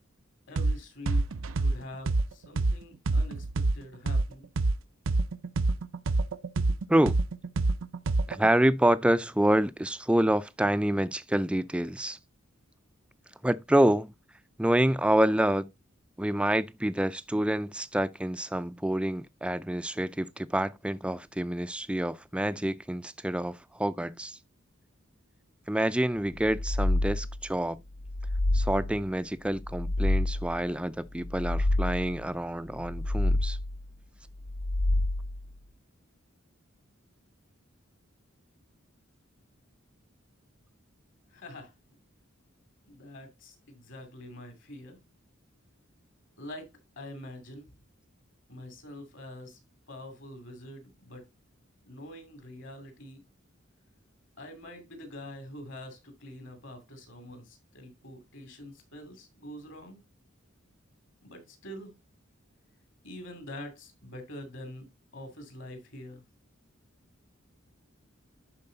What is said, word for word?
Every street would have something unexpected happen. True, Harry Potter's world is full of tiny magical details. But, bro, knowing our luck, we might be the student stuck in some boring administrative department of the Ministry of Magic instead of Hogwarts. Imagine we get some desk job sorting magical complaints while other people are flying around on brooms. That's exactly my fear. Like, I imagine myself as powerful wizard, but knowing reality, I might be the guy who has to clean up after someone's teleportation spells goes wrong. But still, even that's better than office life here.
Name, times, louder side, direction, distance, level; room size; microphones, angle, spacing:
voice 1, 0.5-1.2 1.6-4.5 41.3-41.7 42.9-45.0 46.4-46.7 47.0-47.7 48.5-49.6 49.9-51.3 51.9-53.2 54.4-60.0 61.2-61.9 63.0-64.9 65.1-66.2, left 1 dB, 60° left, 2.8 m, -45 dB
sound 1, 0.6-0.7 1.1-4.7 5.1-8.5, right 2 dB, 75° right, 0.6 m, -26 dB
voice 2, 8.3-12.2 13.4-14.1 14.6-15.7 16.2-24.4 25.7-27.8 28.5-33.6, right 1 dB, 5° right, 0.4 m, -27 dB
sound 2, 26.4-27.5 28.0-29.1 29.6-30.7 31.2-32.3 32.8-33.8 34.4-35.5, left 1 dB, 85° left, 1.3 m, -28 dB
11.0 x 4.4 x 3.9 m
head